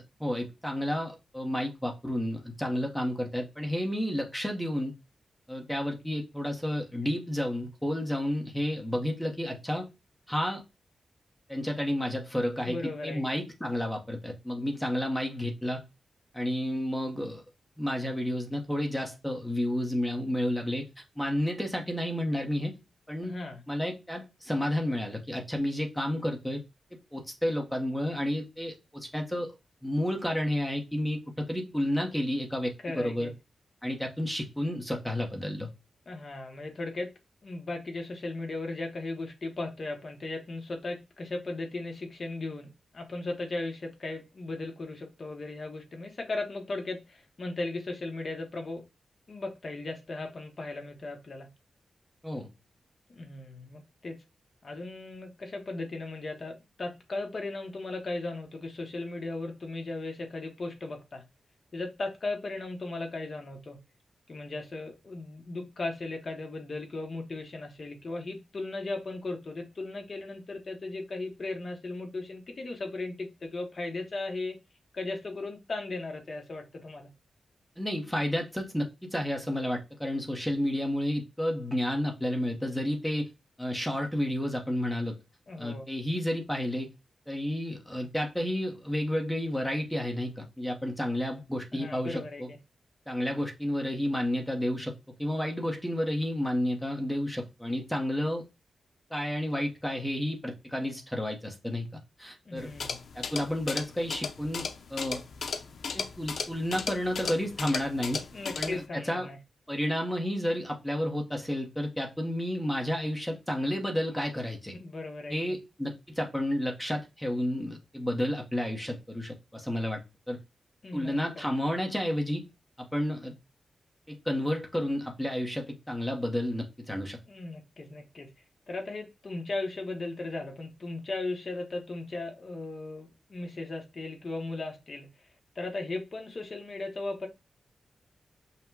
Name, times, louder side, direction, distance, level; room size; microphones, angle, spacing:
voice 1, 0.0-4.9 5.5-9.9 10.3-10.6 11.5-15.8 16.3-17.4 17.8-22.7 23.1-23.3 23.7-26.6 27.1-29.5 29.8-33.3 33.8-35.7 52.2-52.5 77.8-83.3 83.6-85.2 85.6-86.9 87.3-92.5 93.1-94.9 95.2-98.4 99.1-101.9 102.2-102.7 103.1-105.2 105.9-108.2 108.6-109.3 109.7-114.7 115.3-120.0 120.3-120.4 120.9-122.4 122.8-123.3 124.1-127.2, left 1 dB, 5° left, 0.8 m, -31 dB
voice 2, 12.6-13.3 23.2-23.6 32.8-33.3 36.1-37.1 37.4-48.8 49.3-51.5 53.2-54.2 54.6-61.2 61.7-63.8 64.3-74.6 74.9-77.1 85.5-85.9 91.7-92.6 102.5-103.0 108.3-109.4 114.8-115.4 120.8-121.4 127.3-128.3 128.7-135.1 135.5-137.3, left 2 dB, 35° left, 0.8 m, -37 dB
sound 1, 102.6-108.8, left 5 dB, 60° left, 0.5 m, -36 dB
5.7 x 2.1 x 4.5 m
wide cardioid pair, 180°, 0 cm